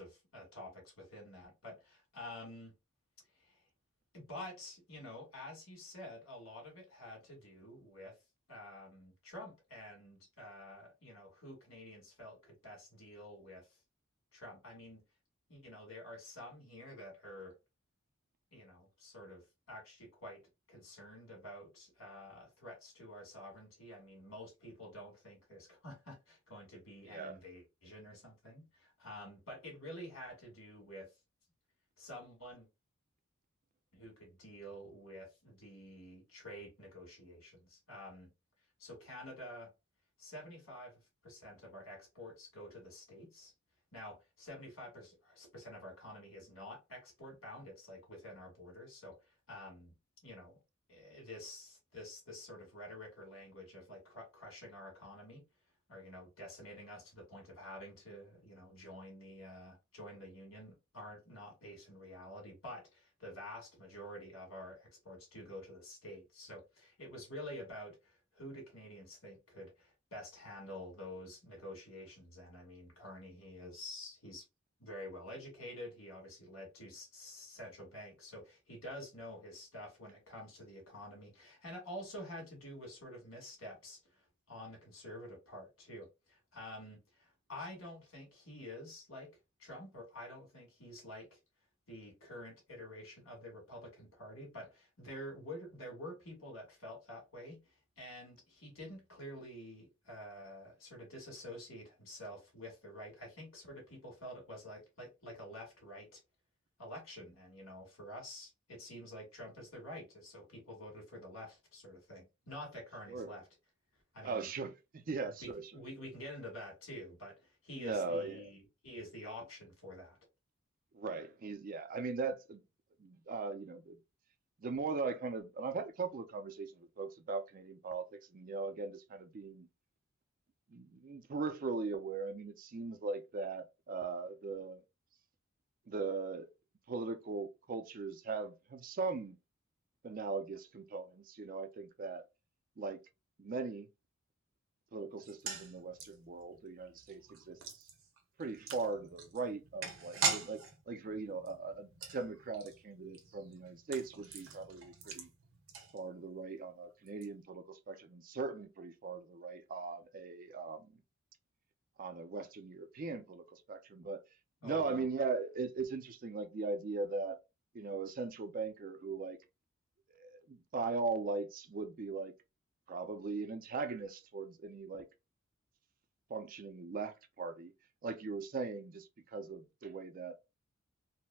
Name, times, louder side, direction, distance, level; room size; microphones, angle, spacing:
voice 1, 0.0-2.7 3.4-3.6 4.1-8.2 8.5-13.7 14.3-15.0 15.5-17.5 18.5-20.4 20.7-31.1 32.0-32.7 33.9-38.3 38.8-39.7 40.2-43.5 43.9-49.9 50.2-50.6 50.9-55.4 55.9-74.5 74.8-89.3 89.6-91.4 91.9-106.2 106.8-113.5 114.1-114.5 115.2-120.2 164.6-165.0, left 1 dB, 80° left, 1.9 m, -49 dB
voice 2, 114.2-115.6 117.8-118.5 120.9-122.6 123.0-124.0 124.6-129.7 130.7-134.8 135.9-136.5 136.9-139.4 140.0-142.2 142.8-143.0 143.4-143.9 144.9-147.6 148.4-150.6 150.9-155.3 155.9-160.9 162.0-164.2 164.6-167.4 167.7-169.4 170.2-172.3 172.9-175.1 176.3-177.7 178.0-180.4, right 4 dB, 45° right, 0.4 m, -39 dB
sound 1, 145.2-156.4 156.7-156.8 157.1-157.2, right 5 dB, 80° right, 0.9 m, -42 dB
4.0 x 2.0 x 2.3 m
head